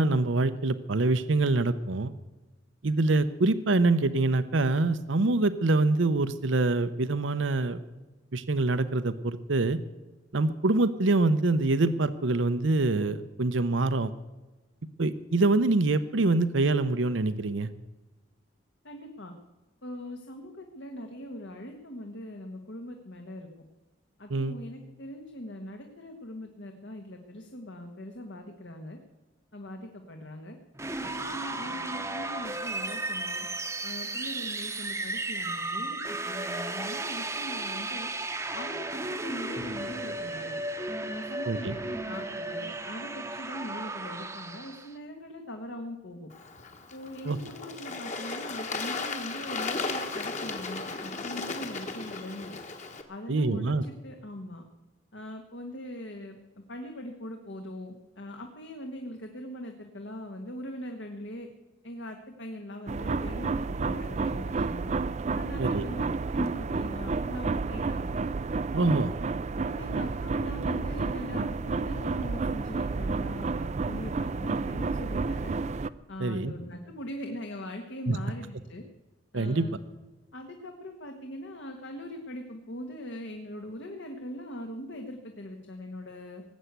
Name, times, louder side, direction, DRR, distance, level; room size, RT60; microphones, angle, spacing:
voice 1, 0.0-2.1 2.8-7.8 8.3-9.8 10.3-14.1 15.0-17.7 24.3-24.6 41.5-41.7 47.3-47.4 53.3-53.8 65.6-65.9 68.7-69.1 76.2-76.5 78.1-78.2 79.3-79.7, right 2 dB, 75° right, 13 dB, 0.7 m, -25 dB
voice 2, 18.8-19.3 19.8-23.5 24.2-29.0 29.5-30.6 31.0-33.5 33.8-38.1 38.5-40.6 41.1-46.3 46.9-52.6 53.1-54.6 55.1-56.4 56.7-61.5 61.8-65.0 65.3-66.0 66.3-68.1 68.7-68.9 69.6-75.5 76.1-78.8 79.3-79.7 80.3-86.4, left 1 dB, 70° left, 4 dB, 1.4 m, -41 dB
sound 1, 30.7-44.9, right 2 dB, 15° right, 0.8 m, -34 dB
Bird / Water, 46.3-53.0, left 3 dB, 35° left, 1.5 m, -35 dB
sound 2, 62.9-75.9, right 4 dB, 35° right, 0.4 m, -30 dB
19.0 x 8.2 x 8.1 m, 1.2 s
head